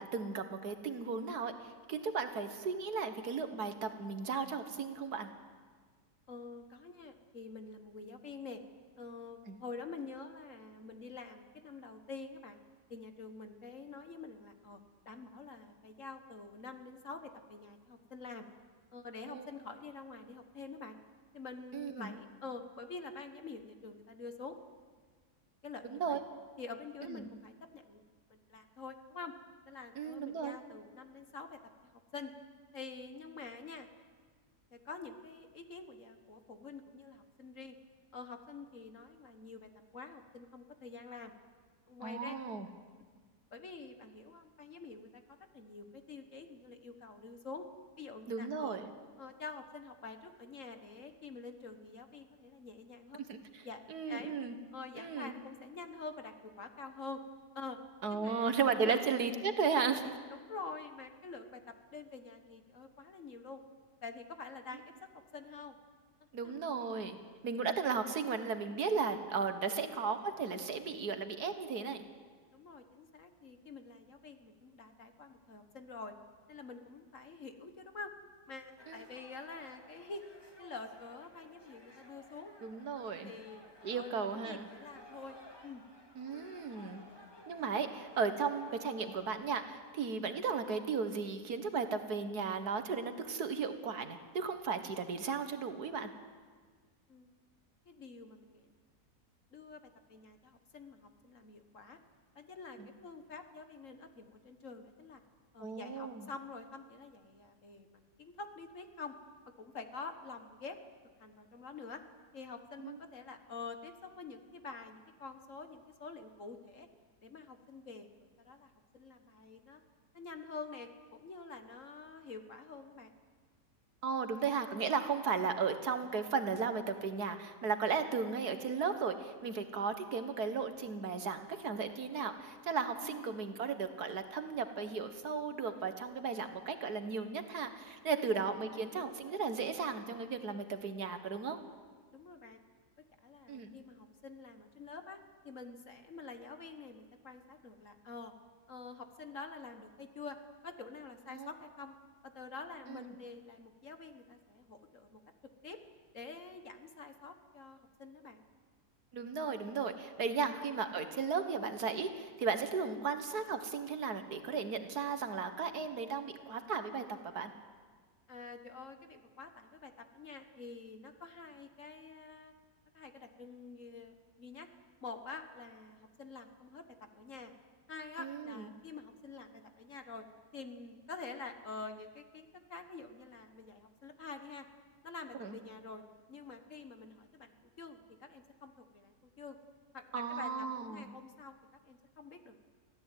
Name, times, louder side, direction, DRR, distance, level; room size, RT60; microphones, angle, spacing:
voice 1, 0.0-5.3 9.5-9.6 19.2-19.5 21.7-22.1 25.9-26.2 27.1-27.3 30.0-30.6 42.0-42.7 48.3-48.8 53.3-53.6 53.9-54.6 55.0-55.3 58.0-60.1 66.3-67.2 67.4-72.0 78.9-79.0 82.6-83.3 83.8-84.7 86.2-87.0 87.5-96.1 102.8-102.9 105.6-106.3 112.8-113.0 124.0-141.6 143.5-143.7 151.3-151.5 152.9-153.0 159.1-167.5 178.2-178.7 185.4-185.6 190.1-191.1, right 5 dB, 65° right, 9 dB, 1.9 m, -35 dB
voice 2, 6.3-8.6 9.0-12.6 12.9-18.5 18.9-21.0 21.3-24.6 25.6-26.2 26.6-28.0 28.3-29.3 29.6-32.3 32.7-33.9 34.7-37.8 38.1-41.3 41.9-42.4 43.5-47.7 48.0-48.8 49.2-53.3 53.6-54.3 54.7-57.2 57.5-57.8 58.1-58.5 58.8-59.0 60.3-63.6 64.0-65.8 66.4-66.6 69.7-70.1 72.5-76.1 76.5-78.1 78.5-80.2 80.6-82.5 83.2-85.4 85.6-85.8 97.1-97.3 97.8-98.7 99.5-99.8 100.1-102.0 102.3-105.2 105.5-109.1 109.6-110.8 111.2-112.0 112.3-116.9 117.2-119.8 120.1-123.1 132.1-132.3 133.0-133.4 138.1-139.1 142.1-142.6 143.2-145.2 145.4-148.3 148.7-150.4 150.6-152.0 152.2-155.2 155.6-155.8 156.1-158.4 160.4-160.6 162.8-163.1 168.3-172.5 172.9-174.7 175.0-176.8 177.1-177.5 177.9-180.2 180.5-184.7 185.0-186.0 186.3-189.6 189.9-191.6 191.8-192.5, left 4 dB, 50° left, 8 dB, 1.7 m, -48 dB
sound 1, 78.8-89.3, left 1 dB, 15° left, 2.1 m, -57 dB
24.0 x 16.0 x 9.2 m, 1.5 s
omnidirectional pair, 1.8 m